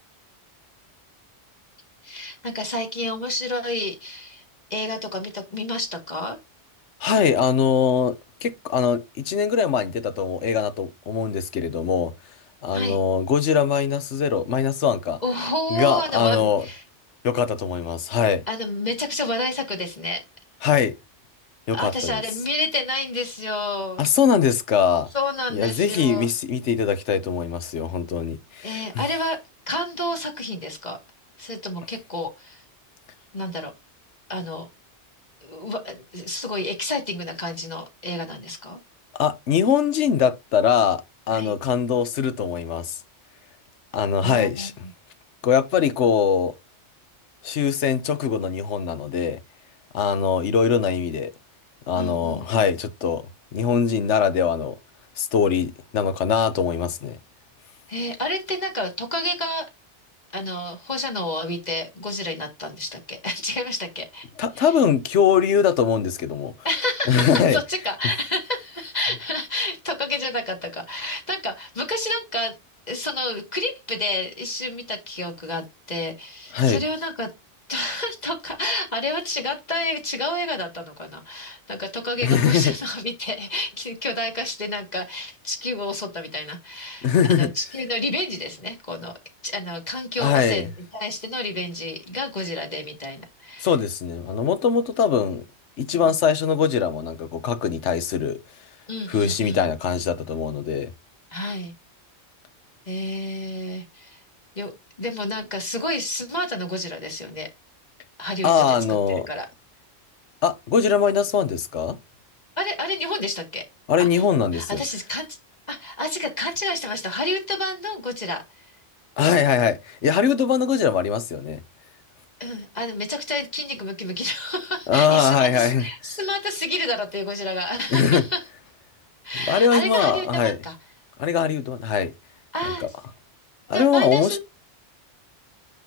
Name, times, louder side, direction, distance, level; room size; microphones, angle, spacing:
voice 1, 2.0-4.4 4.7-6.4 12.7-13.0 15.2-16.8 18.5-20.2 21.7-24.1 25.1-26.3 28.6-29.4 29.7-31.0 31.4-32.6 33.3-33.7 34.3-34.7 35.4-38.8 41.3-41.6 44.2-44.7 51.9-52.4 57.9-59.7 60.3-64.3 64.5-64.7 66.6-72.6 72.9-77.3 77.7-89.1 89.4-93.7 95.9-96.1 98.9-99.7 101.3-101.7 102.9-104.2 104.6-104.7 105.0-107.5 108.2-108.8 109.1-109.5 112.6-113.7 114.0-114.2 114.5-115.4 115.7-118.7 122.4-128.4 129.2-130.8 132.5-132.9 133.7-134.4, left 1 dB, 35° left, 2.2 m, -29 dB
voice 2, 7.0-12.1 12.6-15.2 15.7-16.6 17.2-18.4 20.6-21.0 21.7-22.2 24.0-25.1 25.5-29.0 39.1-43.0 43.9-44.7 45.4-46.5 47.4-49.4 49.9-51.3 51.9-53.3 53.5-54.7 55.2-57.2 64.4-66.5 67.1-67.6 76.5-76.8 82.2-82.7 87.0-87.5 90.2-90.7 93.6-95.4 95.8-98.4 99.1-100.9 108.4-109.3 110.4-112.0 113.9-114.8 119.2-121.6 124.9-125.8 127.9-128.2 129.5-130.6 131.2-132.1 132.8-132.9 133.7-134.4, left 7 dB, 80° left, 1.2 m, -21 dB
10.5 x 6.0 x 2.8 m
omnidirectional pair, 1.2 m